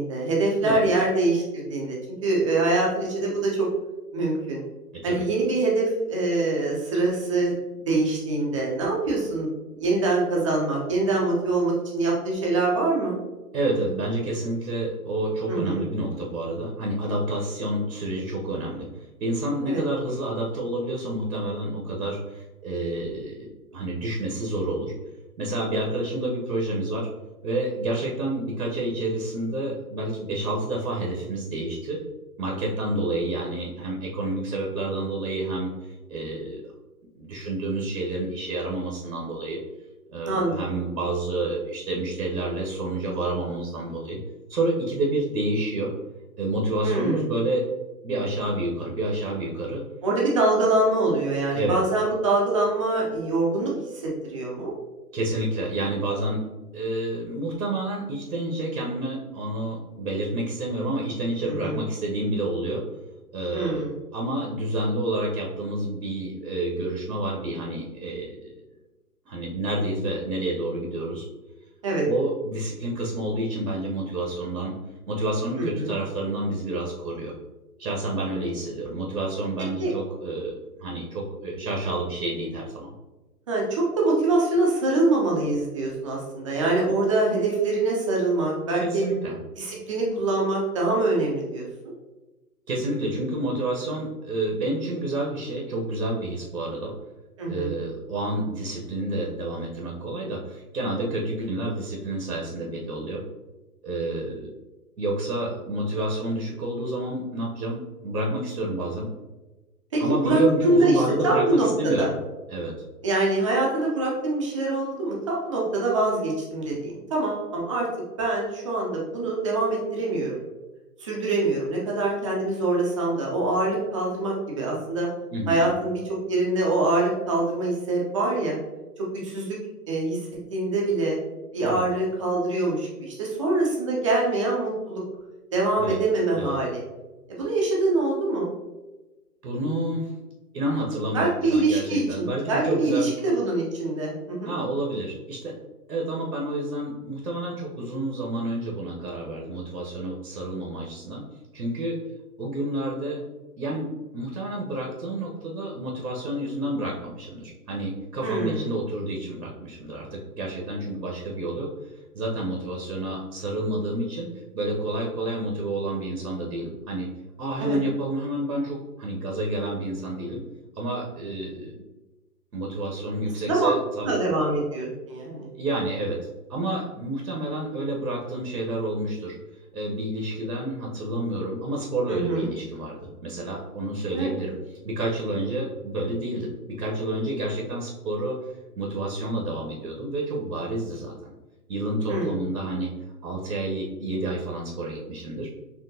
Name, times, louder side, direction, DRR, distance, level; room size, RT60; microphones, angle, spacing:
voice 1, 0.0-2.0 2.2-3.7 4.1-4.6 5.0-7.5 7.8-13.2 15.5-15.8 19.6-19.8 40.3-40.6 46.8-47.3 50.0-54.7 61.5-61.8 63.5-64.0 71.8-72.0 75.6-75.9 79.8-79.9 83.5-89.0 89.6-91.9 97.4-97.7 109.9-112.1 113.0-117.9 118.2-120.4 121.0-125.1 125.5-126.0 126.3-128.6 129.2-129.6 129.9-130.2 130.5-131.2 131.5-135.0 135.5-136.8 137.4-138.5 141.1-144.5 158.2-158.7 167.6-167.8 173.4-173.7 174.0-175.5 182.1-182.5 184.1-184.3 192.1-192.4, right 2 dB, 20° right, -3 dB, 0.5 m, -24 dB
voice 2, 13.5-18.9 19.2-24.9 25.4-27.1 27.4-32.0 32.4-35.7 36.1-36.6 37.2-39.6 40.1-44.2 44.5-45.9 46.4-47.6 48.0-49.8 51.5-51.8 55.1-56.4 56.7-62.8 63.3-63.8 64.1-68.5 69.3-71.3 72.1-74.7 75.1-77.3 77.8-82.9 88.8-89.4 92.7-96.9 97.5-103.2 103.8-104.5 105.0-109.1 110.0-112.1 112.5-112.7 125.3-125.7 131.6-131.8 135.8-136.0 136.4-136.6 139.4-140.1 140.5-143.1 144.4-145.5 145.9-151.2 151.5-152.0 152.4-153.2 153.6-161.7 162.1-164.3 164.5-167.1 167.4-170.4 170.7-171.8 172.5-174.1 175.6-176.2 176.5-179.3 179.7-184.6 184.8-188.4 188.8-191.1 191.7-192.9 193.2-195.5, right 1 dB, 80° right, -1 dB, 1.0 m, -29 dB
4.5 x 2.9 x 2.7 m, 1.1 s
figure-of-eight pair, 135°, 48 cm